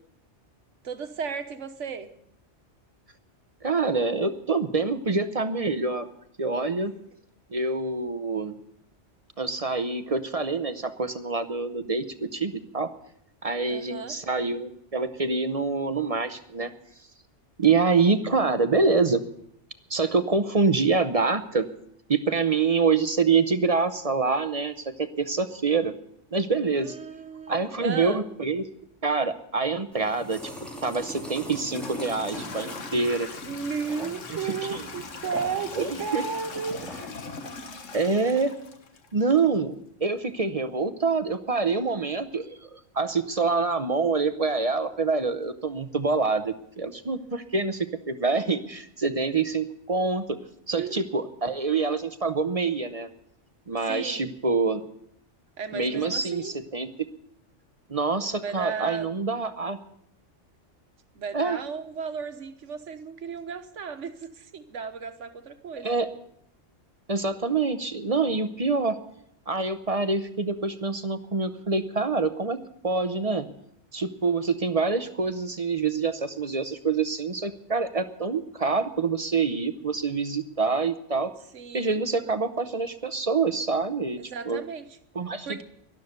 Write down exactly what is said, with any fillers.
Tudo certo, e você? Cara, eu tô bem, mas podia estar melhor, porque olha, eu, eu saí, que eu te falei, né? Já conversando lá do, do date que eu tive e tal. Aí a gente Aham. saiu, porque ela queria ir no, no mágico, né? E aí, cara, beleza. Só que eu confundi a data e pra mim hoje seria de graça lá, né? Só que é terça-feira. Mas beleza. Aí eu Hum, fui ver o ah, preço. Cara, a entrada, tipo, tava setenta e cinco reais, tipo, a inteira. Meu Eu fiquei. Deus do céu, que caro! É. Não, eu fiquei revoltado. Eu parei um momento, assim, com o celular na mão, olhei pra ela, falei, velho, eu tô muito bolado. Ela, tipo, por que não sei o que? Eu falei, velho, setenta e cinco conto. Só que, tipo, aí eu e ela a gente pagou meia, né? Mas, Sim, tipo, é, mas mesmo mesmo assim, assim, setenta. Nossa, vai cara, aí dar, não dá. Ah, vai dar é, um valorzinho que vocês não queriam gastar, mesmo assim, dava pra gastar com outra coisa. é, exatamente. Não, e o pior, aí eu parei e fiquei depois pensando comigo, falei, cara, como é que pode, né? Tipo, você tem várias coisas, assim, às vezes de acesso ao museu, essas coisas assim, só que, cara, é tão caro pra você ir, pra você visitar e tal, que às vezes Sim, você acaba afastando as pessoas, sabe? Tipo, exatamente. por mais que...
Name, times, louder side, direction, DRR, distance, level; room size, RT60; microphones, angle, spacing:
voice 1, 0.8-2.1 13.6-14.2 26.7-28.2 33.4-37.0 50.8-51.0 53.8-54.3 55.6-56.5 58.4-59.1 61.1-65.9 81.5-82.1 84.2-85.0 85.4-85.6, right 6 dB, 75° right, 9 dB, 1.4 m, -34 dB
voice 2, 3.6-6.1 6.4-6.9 7.5-8.5 9.4-12.9 13.4-16.7 17.6-19.2 19.9-21.7 22.1-25.9 26.3-27.0 27.5-28.6 29.0-30.4 30.8-33.4 34.5-34.6 35.8-36.2 37.9-38.5 39.1-39.7 40.0-50.4 50.7-53.1 53.7-54.8 55.7-56.9 57.9-59.8 61.3-61.6 65.8-66.1 67.1-69.0 69.5-72.6 72.8-73.5 73.9-81.3 81.7-84.2 84.5-84.6 85.1-85.6, right 4 dB, 35° right, 10 dB, 0.7 m, -26 dB
sound 1, 29.9-37.0, equal, ahead, 3.0 m, -42 dB
Toilet flush / Trickle dribble, 30.9-31.0 31.6-39.4, left 4 dB, 85° left, 1.7 m, -40 dB
12.0 x 12.0 x 8.1 m, 0.73 s
omnidirectional pair, 1.3 m